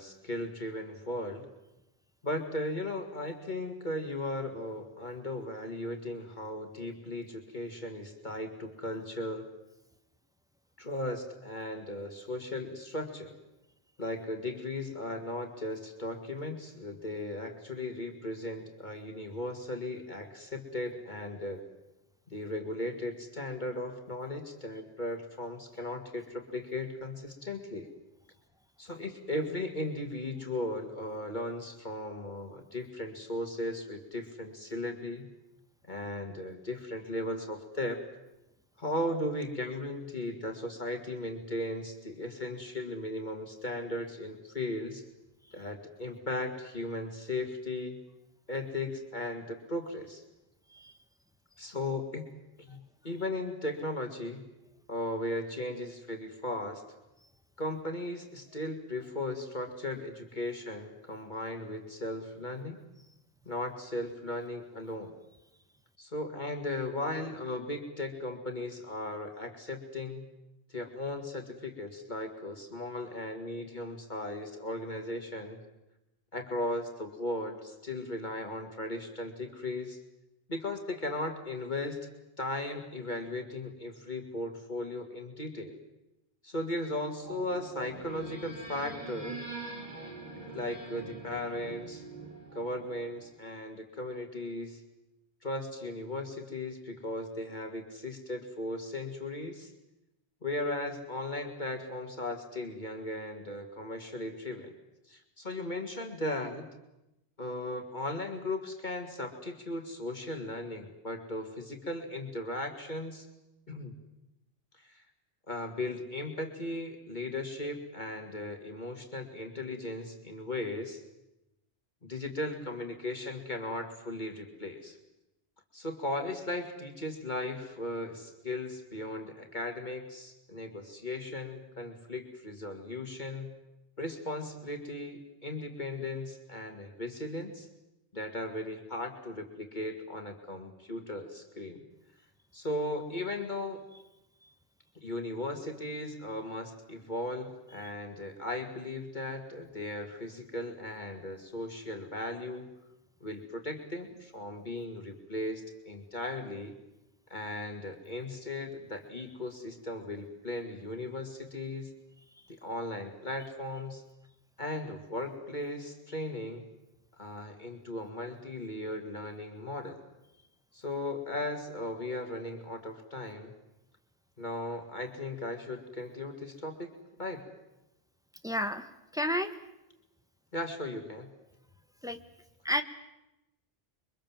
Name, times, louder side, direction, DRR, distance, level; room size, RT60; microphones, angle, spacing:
voice 1, 0.0-1.5 2.2-9.5 10.8-13.4 14.0-21.6 22.3-27.9 28.8-35.3 35.8-38.0 38.8-45.0 45.5-48.0 48.5-50.2 51.6-52.3 52.6-54.4 54.9-56.8 57.6-62.8 63.5-65.2 66.0-70.3 70.7-75.6 76.3-80.0 80.5-82.0 82.4-85.8 86.4-89.4 90.5-92.0 92.5-94.8 95.4-99.7 100.4-104.8 105.1-106.7 107.4-113.3 113.7-113.9 114.7-115.0 115.5-121.0 122.0-125.0 125.7-133.5 134.0-137.7 138.1-141.8 142.5-143.8 145.0-152.7 153.2-156.7 157.3-161.9 162.6-164.0 164.6-166.6 167.2-170.0 170.7-173.5 174.4-176.9 177.2-177.5 180.5-181.3, left 1 dB, 40° left, 4 dB, 2.5 m, -37 dB
sound 1, 87.2-93.4, right 3 dB, 40° right, 4.7 m, -44 dB
voice 2, 178.4-178.9 179.1-179.5 182.0-182.2 182.6-182.8, equal, 5° right, 7 dB, 1.5 m, -30 dB
28.5 x 23.5 x 7.5 m, 0.94 s
omnidirectional pair, 1.1 m